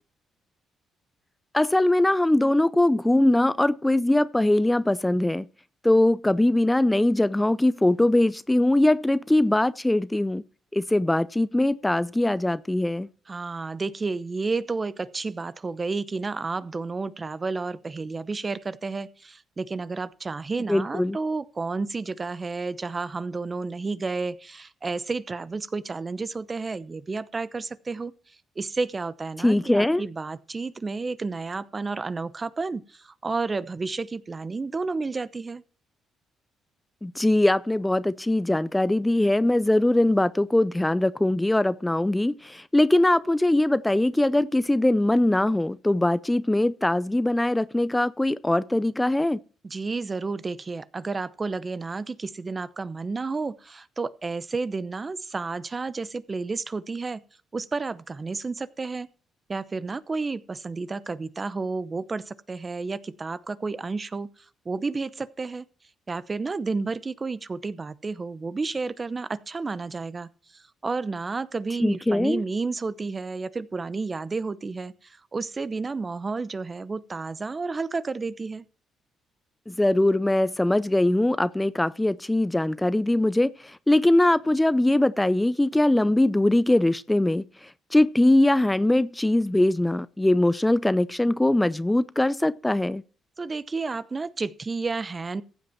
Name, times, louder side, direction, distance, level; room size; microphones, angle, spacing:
voice 1, 1.5-5.5 5.8-10.4 10.7-13.1 20.7-21.2 29.4-30.0 37.0-49.4 71.8-72.4 79.7-93.0, left 1 dB, 10° left, 0.4 m, -22 dB
voice 2, 13.3-28.1 28.6-35.6 49.6-57.2 57.5-59.1 59.5-64.3 64.6-65.7 66.1-78.6 93.4-95.4, right 4 dB, 30° right, 0.8 m, -31 dB
15.0 x 7.8 x 4.5 m
cardioid pair, 90°, 0 cm